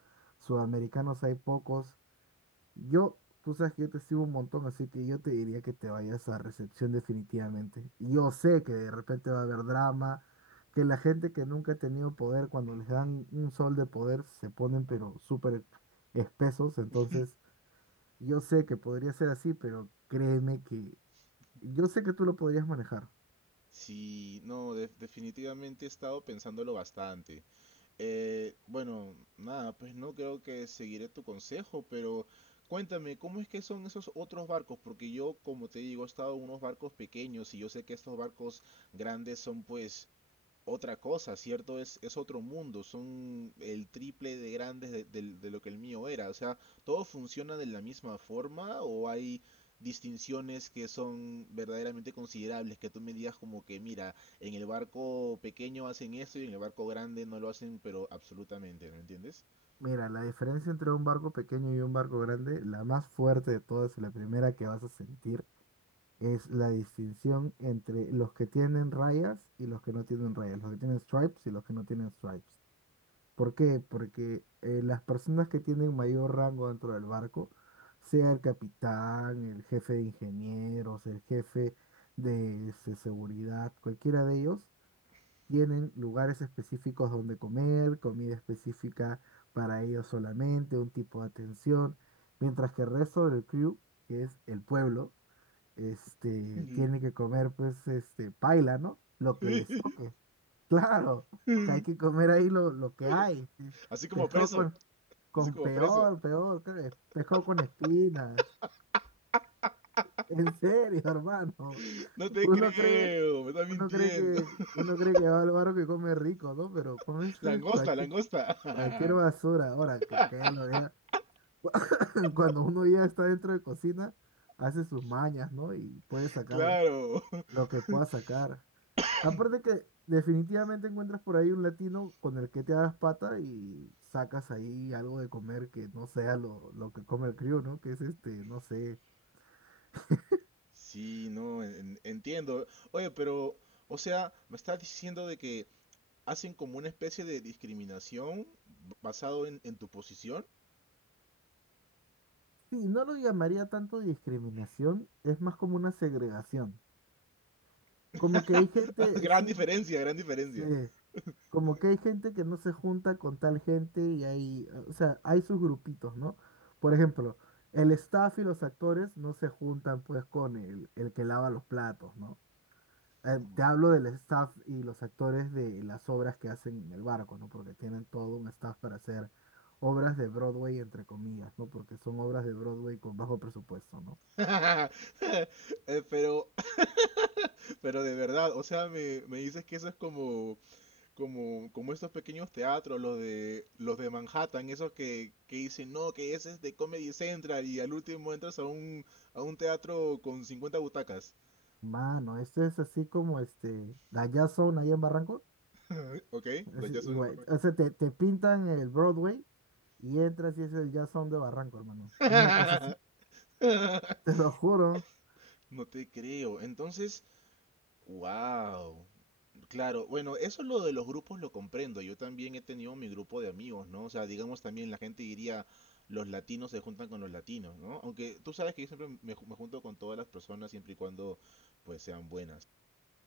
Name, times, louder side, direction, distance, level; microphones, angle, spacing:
voice 1, 0.4-1.9 2.8-3.2 3.4-10.2 10.8-15.6 16.1-17.3 18.2-20.9 21.6-23.1 59.8-65.4 66.2-72.4 73.4-77.5 77.8-81.7 82.2-84.6 85.5-89.2 89.5-91.9 92.4-93.8 94.1-95.1 95.8-98.9 99.2-99.6 100.0-100.1 100.7-101.2 101.7-103.7 104.1-104.7 105.3-108.4 110.3-111.8 112.4-113.1 113.8-114.4 114.8-117.9 118.7-120.0 120.4-120.9 121.6-124.1 124.6-126.7 127.5-128.6 129.2-139.0 139.9-140.4 152.7-156.7 158.2-159.5 160.6-160.9 161.5-166.3 166.8-167.4 167.7-172.3 173.2-179.3 179.8-184.1 201.8-205.4 206.7-209.4 210.0-212.5 214.3-215.0, right 3 dB, 70° right, 1.2 m, -31 dB
voice 2, 23.7-40.0 40.7-59.4 85.1-85.2 96.6-96.8 99.4-100.0 101.5-101.8 103.0-103.3 103.7-104.7 105.4-106.1 108.4-110.5 111.7-115.5 117.2-119.2 120.1-120.8 121.1-121.2 126.1-128.0 129.0-129.4 140.9-143.6 143.9-145.6 146.3-150.5 158.1-158.6 159.0-160.7 161.3-161.4 173.5-173.6 184.4-201.3 205.9-207.5 212.1-213.0 213.3-214.4 215.4-217.2 218.1-219.1 219.5-232.6, right 2 dB, 30° right, 2.5 m, -36 dB
head